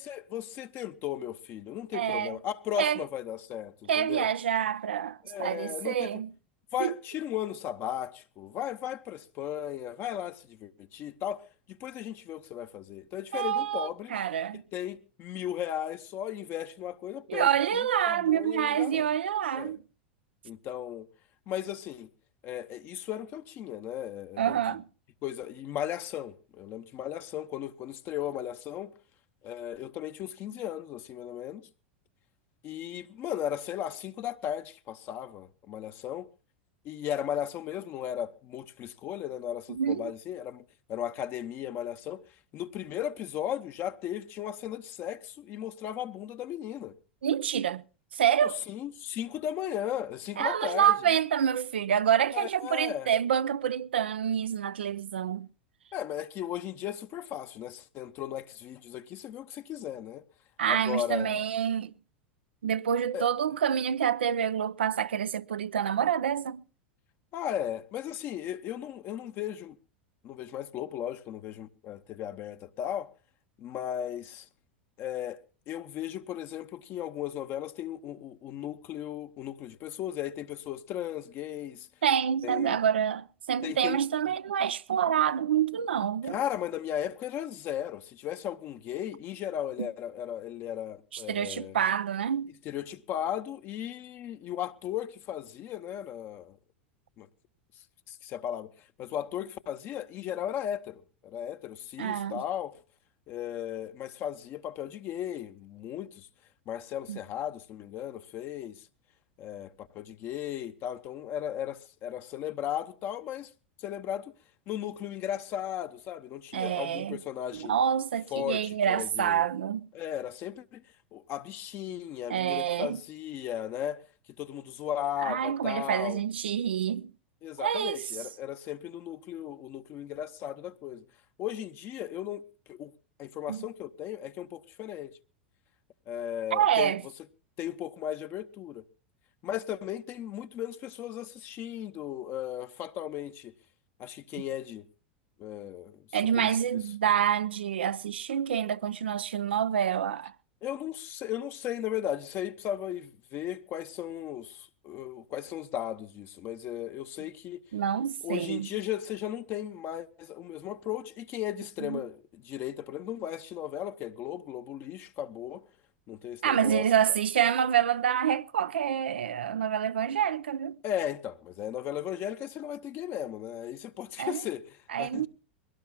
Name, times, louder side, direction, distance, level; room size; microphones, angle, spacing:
voice 1, 0.0-4.3 5.2-6.1 6.7-14.1 14.7-19.1 19.5-19.7 20.4-21.1 21.5-22.1 22.4-24.6 25.2-28.9 29.4-31.6 32.6-36.3 36.8-40.6 40.9-42.2 42.5-46.9 48.4-51.1 52.3-53.1 55.9-60.2 60.7-61.4 63.1-63.3 67.3-69.8 70.2-73.1 73.6-74.5 75.0-81.9 82.4-82.8 83.6-84.0 86.2-91.7 92.6-96.6 97.2-97.3 98.1-102.8 103.3-106.3 106.7-108.9 109.4-113.5 113.8-114.3 114.7-117.7 118.3-119.4 119.9-120.8 121.1-124.0 124.4-126.2 127.4-131.0 131.4-132.4 132.7-132.9 133.2-135.1 136.1-136.9 137.6-138.8 139.4-143.5 144.0-144.9 145.4-146.0 146.3-146.6 150.6-157.6 158.2-165.6 166.1-166.9 170.8-175.3, left 11 dB, 45° left, 0.9 m, -36 dB
voice 2, 1.9-2.4 2.8-3.0 3.9-6.3 6.8-7.0 13.3-14.6 17.3-19.8 24.4-24.8 39.7-40.1 47.2-47.8 48.1-48.6 50.4-55.5 60.6-61.9 62.6-66.6 82.0-86.4 89.8-89.9 91.1-92.5 102.0-102.4 107.1-107.2 116.5-117.2 117.5-119.9 122.3-123.0 125.2-127.1 127.6-128.1 133.5-133.7 136.5-137.0 146.1-150.3 157.7-158.7 161.8-162.0 166.4-170.8 174.2-174.4 174.9-175.3, right 9 dB, 80° right, 0.6 m, -27 dB
22.0 x 17.5 x 2.3 m
hypercardioid pair, 95°, 6 cm